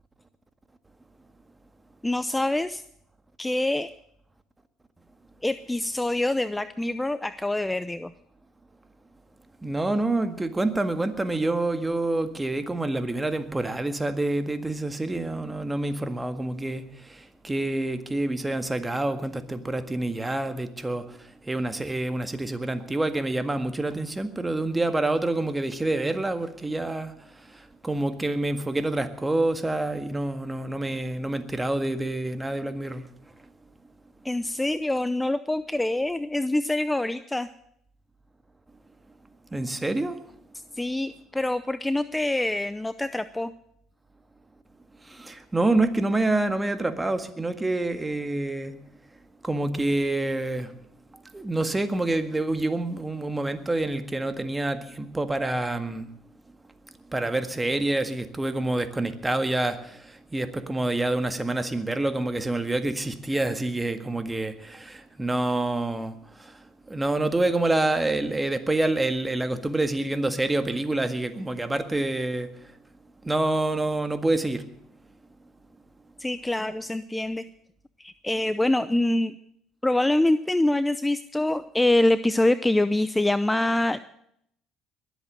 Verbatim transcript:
No sabes qué episodio de Black Mirror acabo de ver, Diego. No, no, que- cuéntame, cuéntame. Yo, yo quedé como en la primera temporada de esa, de, de- de esa serie. No, no, no me he informado como que qué qué episodios han sacado, cuántas temporadas tiene ya. De hecho, es una, se- es una serie súper antigua que me llama mucho la atención, pero de un día para otro como que dejé de verla porque ya como que me enfoqué en otras cosas y no, no, no me, no me he enterado de, de nada de Black Mirror. En serio, no lo puedo creer. Es mi serie favorita. ¿En serio? Sí, pero ¿por qué no te, no te atrapó? No, no es que no me haya, no me haya atrapado, sino que eh, como que, no sé, como que de- llegó un, un- un momento en el que no tenía tiempo para, mm, para ver series, así que estuve como desconectado ya y después como de ya de una semana sin verlo, como que se me olvidó que existía, así que como que no... No, no tuve como la, el- eh, después ya el- el- la costumbre de seguir viendo series o películas, así que como que aparte no, no, no pude seguir. Sí, claro, se entiende. Eh, bueno, mm, probablemente no hayas visto el episodio que yo vi. Se llama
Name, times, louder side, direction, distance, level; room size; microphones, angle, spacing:
voice 1, 2.0-2.8 3.4-3.9 5.4-8.1 34.2-37.5 40.8-43.5 76.2-77.4 78.0-79.3 79.8-84.0, left 1 dB, 10° left, 0.6 m, -25 dB
voice 2, 9.6-33.0 39.5-40.2 45.0-48.8 49.4-50.7 51.1-56.1 57.1-72.7 73.2-74.6, right 2 dB, 15° right, 1.8 m, -27 dB
21.5 x 8.2 x 6.6 m
hypercardioid pair, 65°, 0 cm